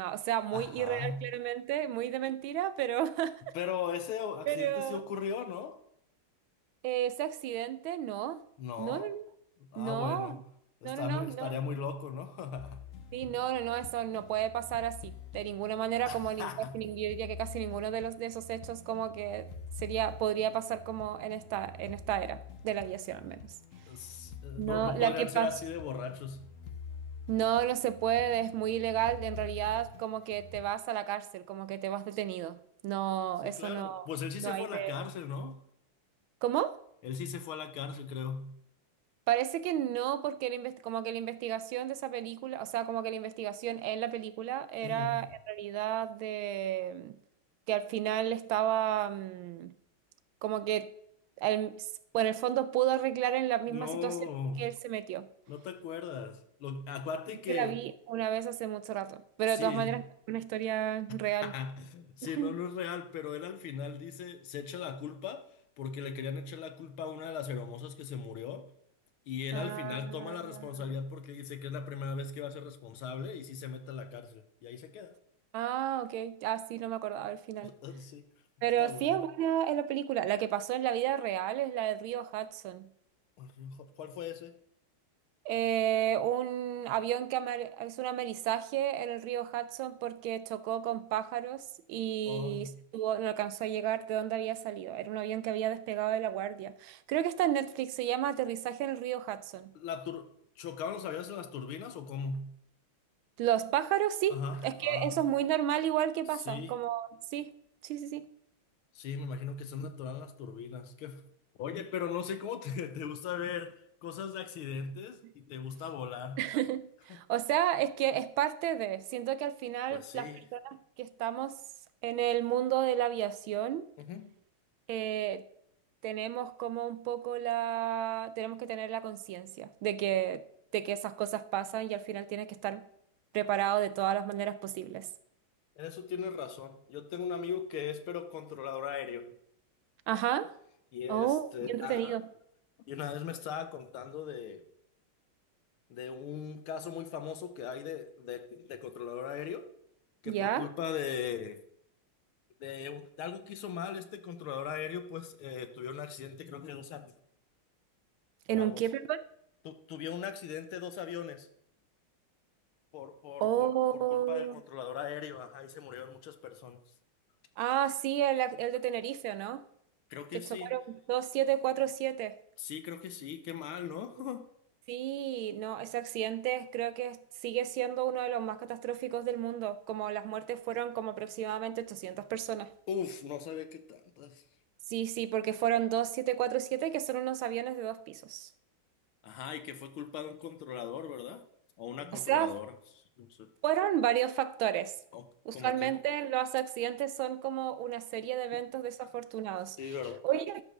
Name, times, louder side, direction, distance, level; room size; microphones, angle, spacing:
voice 1, 0.0-3.4 4.5-5.0 6.8-8.4 8.8-9.2 9.8-10.4 10.8-11.6 13.1-19.5 19.8-23.5 24.6-25.5 27.3-34.1 34.4-35.0 36.4-36.8 39.3-47.2 47.7-49.7 50.4-50.9 51.4-51.9 52.1-54.1 54.6-55.3 57.5-60.0 60.3-61.5 62.2-62.5 69.5-70.8 75.5-77.7 78.6-82.9 85.4-92.7 92.9-99.7 103.4-107.5 107.8-108.3 116.4-121.6 122.0-123.9 124.9-125.5 126.0-130.4 130.7-132.9 133.3-135.1 140.1-140.5 141.1-142.3 150.3-150.7 158.5-159.2 163.4-164.6 167.6-169.6 170.3-172.4 174.9-182.7 184.9-188.5 192.1-192.5 193.6-194.9 195.5-199.8 200.2-200.6, right 12 dB, 80° right, 1.4 m, -32 dB
voice 2, 0.5-1.3 3.5-5.8 8.6-9.1 9.6-10.4 10.8-12.8 13.2-13.4 16.1-16.8 23.9-26.5 33.4-35.6 37.0-38.6 44.8-45.3 53.7-54.7 55.5-57.8 59.5-60.0 61.1-65.4 65.8-68.7 69.3-75.2 77.6-78.3 78.8-79.2 83.4-84.5 92.3-92.8 99.8-100.3 100.6-102.6 104.3-105.3 106.5-106.8 109.0-111.2 111.6-113.7 114.0-116.4 119.9-120.4 124.0-124.4 135.8-139.4 140.9-142.2 142.9-144.6 145.9-149.7 150.2-151.6 152.6-157.1 158.5-158.8 159.6-161.5 162.9-166.8 170.1-170.7 172.6-174.4 182.9-184.4 189.2-191.4 191.8-193.5 195.1-195.3 195.5-195.9 199.8-200.2, left 7 dB, 85° left, 1.7 m, -39 dB
sound 1, 12.6-30.7, left 5 dB, 55° left, 0.9 m, -47 dB
12.0 x 5.0 x 6.6 m
omnidirectional pair, 2.3 m